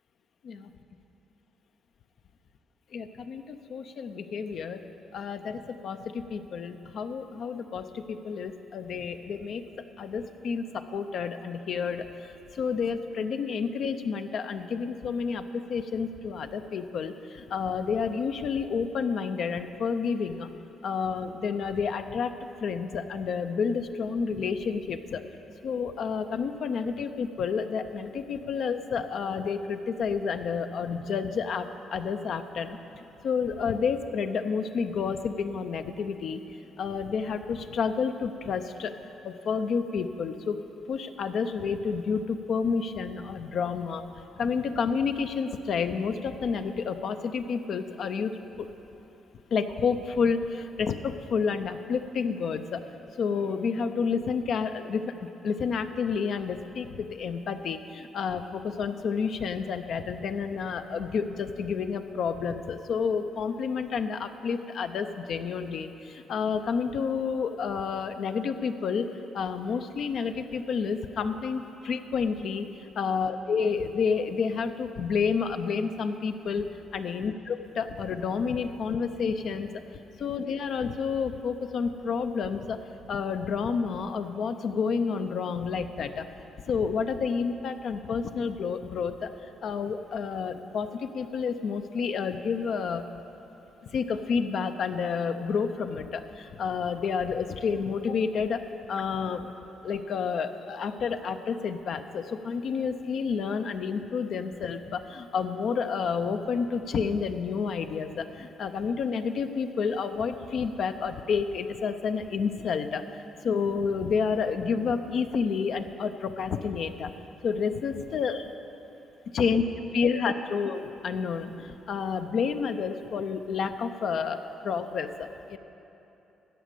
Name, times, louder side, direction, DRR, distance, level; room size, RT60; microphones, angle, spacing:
voice 1, 2.9-4.8 5.1-20.5 20.8-22.3 22.6-25.2 25.6-36.4 36.8-40.6 40.9-44.0 44.4-48.7 49.5-69.1 69.3-79.8 80.2-82.8 83.1-86.3 86.7-93.1 93.9-98.6 98.9-99.5 99.8-117.1 117.4-118.5 119.3-119.6 119.9-125.6, left 5 dB, 65° left, 8 dB, 0.5 m, -30 dB
13.5 x 5.1 x 8.3 m, 3.0 s
cardioid pair, 90°, 0 cm